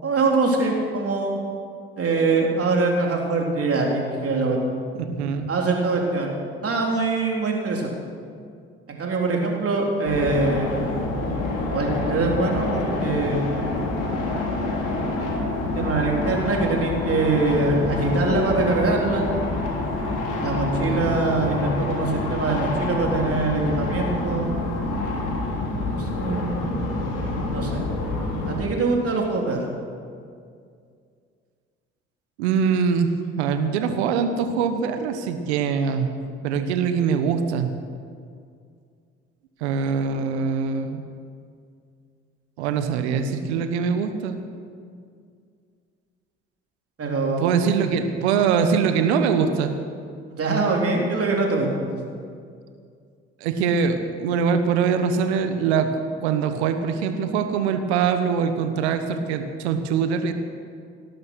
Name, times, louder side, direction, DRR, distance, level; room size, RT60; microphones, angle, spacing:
voice 1, 0.0-1.4 2.0-4.6 5.5-6.3 6.6-7.9 9.0-11.0 11.7-13.8 15.7-19.3 20.4-24.6 25.9-26.5 27.5-27.8 28.5-29.7 47.0-47.8 50.3-52.0, right 3 dB, 45° right, 0 dB, 3.8 m, -23 dB
voice 2, 4.9-5.5 20.7-21.1 28.5-28.6 32.4-33.1 33.4-36.1 36.4-37.7 39.6-41.0 42.6-44.4 47.4-49.7 53.4-55.9 56.2-60.3, right 6 dB, 85° right, 8 dB, 1.2 m, -23 dB
sound 1, 10.0-28.6, left 2 dB, 70° left, 3.3 m, -27 dB
18.0 x 12.5 x 6.3 m, 2.2 s
hypercardioid pair, 55°, 32 cm